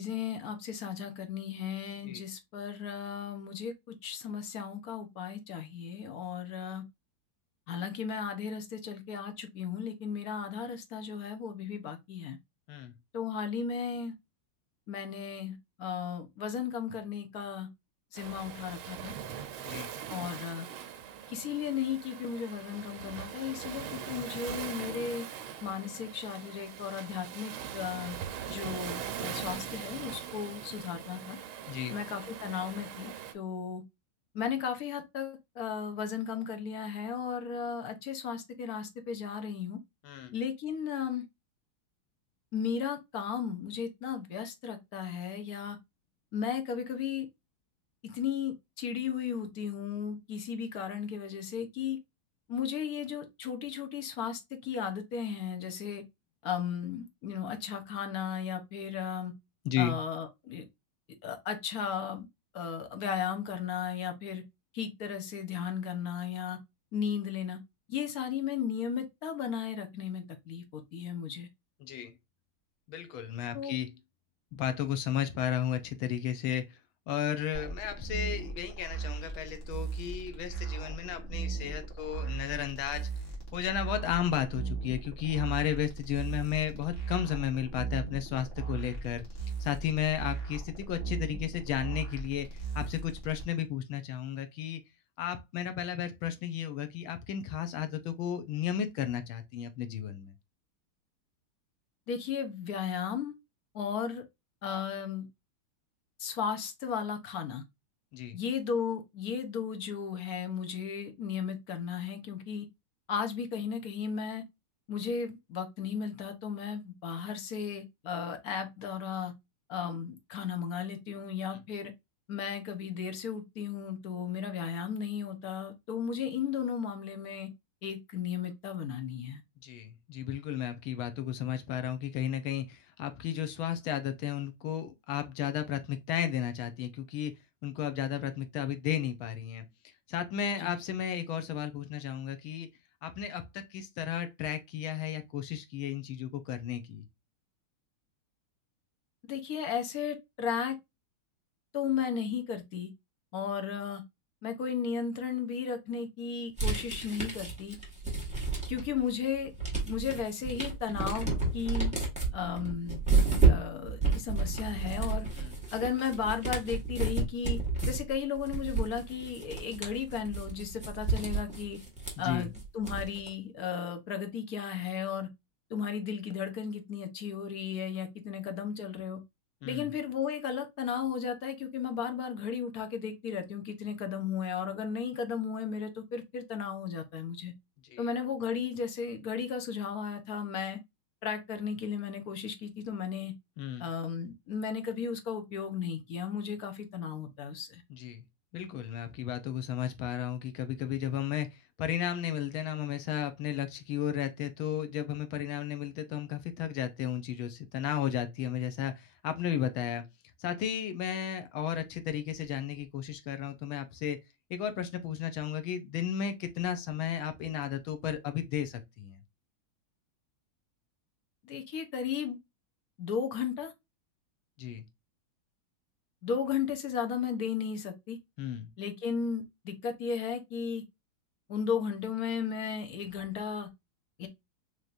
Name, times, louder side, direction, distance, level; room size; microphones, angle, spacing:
voice 1, 0.0-6.8 7.7-12.4 13.1-14.1 14.9-17.7 18.1-19.1 20.1-20.7 21.3-25.3 25.6-28.2 28.5-31.4 31.9-33.8 34.3-39.8 40.3-41.3 42.5-45.8 46.3-47.3 48.0-52.0 52.5-56.0 56.4-59.3 59.8-60.6 61.2-62.3 62.5-64.4 64.7-66.6 66.9-67.6 67.9-71.5 73.5-73.8 102.1-103.3 103.7-104.2 104.6-105.3 106.2-107.6 108.3-112.7 113.1-114.4 114.9-119.3 119.7-121.9 122.3-127.5 127.8-129.4 140.6-140.8 149.3-150.8 151.7-152.9 153.3-154.0 154.4-157.8 158.7-159.5 159.8-161.9 162.3-163.0 163.4-165.3 165.7-171.8 172.2-175.3 175.7-179.2 179.6-187.5 188.0-190.8 191.2-193.3 193.8-197.8 221.4-222.4 223.0-223.7 226.2-228.2 228.8-230.8 231.5-233.7 234.2-234.3, left 7 dB, 60° left, 1.1 m, -35 dB
Waves surf, 18.2-33.3, right 9 dB, 90° right, 1.6 m, -41 dB
voice 2, 59.6-60.0 71.8-72.1 72.9-73.9 74.5-76.7 77.1-83.1 83.5-89.2 89.6-92.5 92.7-94.8 95.2-100.3 108.1-108.4 129.6-137.3 137.6-139.6 140.1-142.7 143.0-147.0 165.3-165.5 172.2-172.5 179.6-179.9 187.9-188.0 193.6-193.9 197.9-198.2 198.5-201.5 201.8-210.0 210.4-214.2 214.5-219.2 224.6-224.8 228.4-228.7, left 10 dB, 75° left, 1.6 m, -34 dB
sound 1, 77.5-93.4, right 5 dB, 40° left, 1.6 m, -38 dB
sound 2, 156.6-159.0 159.3-173.3, right 4 dB, 5° right, 1.3 m, -30 dB
4.8 x 2.9 x 2.5 m
omnidirectional pair, 2.3 m